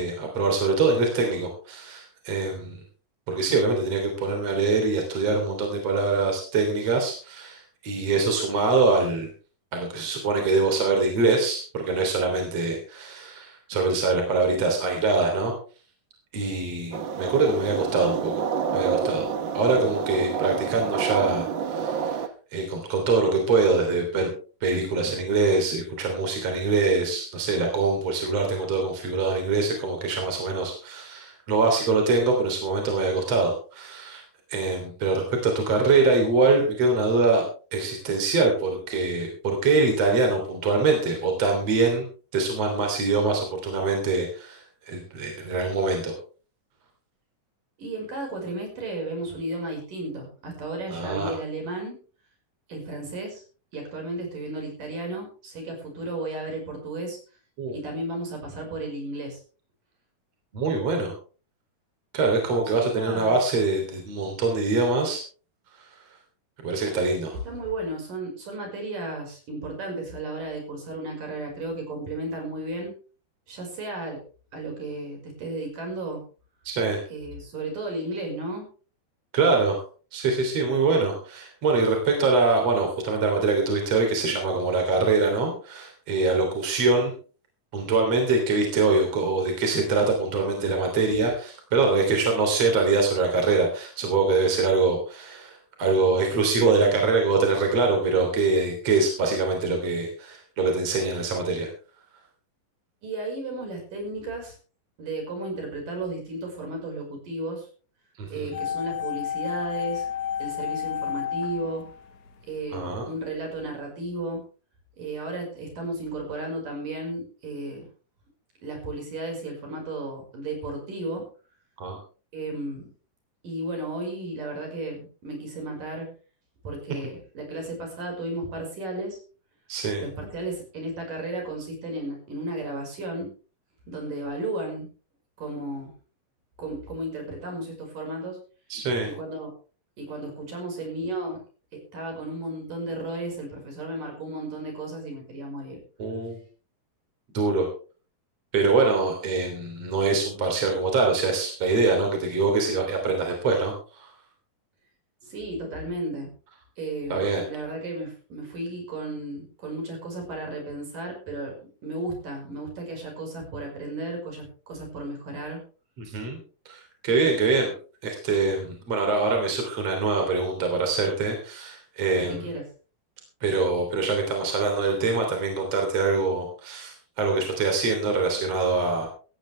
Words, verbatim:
eh, aprobar, sobre todo inglés técnico. Em, porque sí, obviamente tenía que ponerme a leer y a estudiar un montón de palabras técnicas y eso sumado al, a lo que se supone que debo saber de inglés, porque no es solamente, solamente saber las palabritas aisladas, ¿no? Y me acuerdo que me había costado un poco, me había costado. Ahora como que practicando ya eh, con, con todo lo que puedo, desde ver películas en inglés, escuchar música en inglés, no sé, la compu, el celular, tengo todo configurado en inglés, es como que ya más o menos lo básico lo tengo, pero en su momento me había costado. Eh, pero respecto a tu carrera, igual me queda una duda existencial, porque ¿por qué el italiano puntualmente? ¿O también te suman más idiomas oportunamente en, en algún momento? Y en cada cuatrimestre vemos un idioma distinto. Hasta ahora ya vi el Ah, alemán, el francés y actualmente estoy viendo el italiano. Sé que a futuro voy a ver el portugués uh, y también vamos a pasar por el inglés. muy bueno. Claro, es como que vas a tener una base de, de un montón de idiomas. Me parece que está Está lindo. muy bueno, son, son materias importantes a la hora de cursar una carrera. Creo que complementan muy bien, ya sea a, a lo que te estés dedicando, Sí, eh, sobre todo el inglés, ¿no? claro. Sí, sí, sí, muy bueno. Bueno, y respecto a la, bueno, justamente a la materia que tuviste hoy, que se llama como la carrera, ¿no? Eh, a locución, puntualmente, ¿qué viste hoy? O, co- o de qué se trata puntualmente la materia? Perdón, es que yo no sé en realidad sobre la carrera. Supongo que debe ser algo, algo exclusivo de la carrera que vos tenés re claro, pero ¿qué, qué es básicamente lo que, lo que te enseñan en esa materia? Y ahí vemos las técnicas de cómo interpretar los distintos formatos locutivos, eh, que Ujú. son las publicidades, el servicio informativo, eh, Ah, un relato narrativo. Eh, ahora estamos incorporando también eh, las publicidades y el formato deportivo. ah. Em, y bueno, hoy la verdad que me quise matar porque la clase pasada tuvimos parciales. Los Sí. parciales en esta carrera consisten en, en una grabación donde evalúan cómo, cómo, cómo interpretamos estos formatos Sí. y cuando, y cuando escuchamos el mío estaba con un montón de errores, el profesor me marcó un montón de cosas y me quería morir. Uh, duro. Pero bueno, eh, no es un parcial como tal, o sea, es la idea, ¿no? Que te equivoques y y aprendas después, ¿no? Sí, totalmente. Está Eh, bien. la verdad que me, me fui con, con muchas cosas para repensar, pero me gusta, me gusta que haya cosas por aprender, cosas, cosas por mejorar. Ujú. Qué bien, qué bien. Este, bueno, ahora, ahora me surge una nueva pregunta para hacerte, Lo que eh, quieras. pero, pero ya que estamos hablando del tema, también contarte algo, algo que yo estoy haciendo relacionado a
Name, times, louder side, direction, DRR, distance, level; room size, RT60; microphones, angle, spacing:
voice 1, 0.0-2.8 3.3-9.3 9.7-15.5 16.3-18.3 18.7-19.3 19.5-24.3 24.6-34.2 34.5-37.4 37.7-42.1 42.3-46.1 50.9-51.3 57.6-57.7 60.5-61.1 62.1-65.2 65.8-65.9 66.6-67.4 76.7-77.0 79.3-79.8 80.1-87.1 87.7-101.7 108.2-108.5 112.7-113.0 121.8-122.0 129.7-130.0 138.7-139.1 146.0-146.4 147.3-147.7 148.5-154.1 157.1-157.4 166.0-166.4 166.7-167.7 168.0-172.5 173.4-179.1, right 3 dB, 50° right, 3 dB, 4.3 m, -24 dB
sound 1, 16.9-22.3, right 7 dB, 90° right, 1.0 m, -28 dB
voice 2, 47.8-52.0 52.7-53.4 53.7-57.2 57.7-59.4 62.7-63.4 67.4-72.9 73.5-74.2 74.5-76.2 77.1-78.7 103.0-104.6 105.0-107.7 108.3-110.1 110.4-111.9 112.5-114.4 115.0-117.9 118.6-121.3 122.3-122.9 123.4-126.1 126.6-129.2 130.0-133.3 133.9-134.9 135.4-135.9 136.6-138.4 139.0-139.5 140.0-141.4 141.7-145.8 155.2-156.3 156.8-157.2 157.5-161.6 161.8-165.6 172.1-172.6, right 2 dB, 70° right, 2 dB, 7.2 m, -34 dB
sound 2, 108.5-112.6 112.9-113.0, left 9 dB, 55° left, 2.7 m, -31 dB
17.0 x 16.0 x 3.4 m, 0.37 s
omnidirectional pair, 3.9 m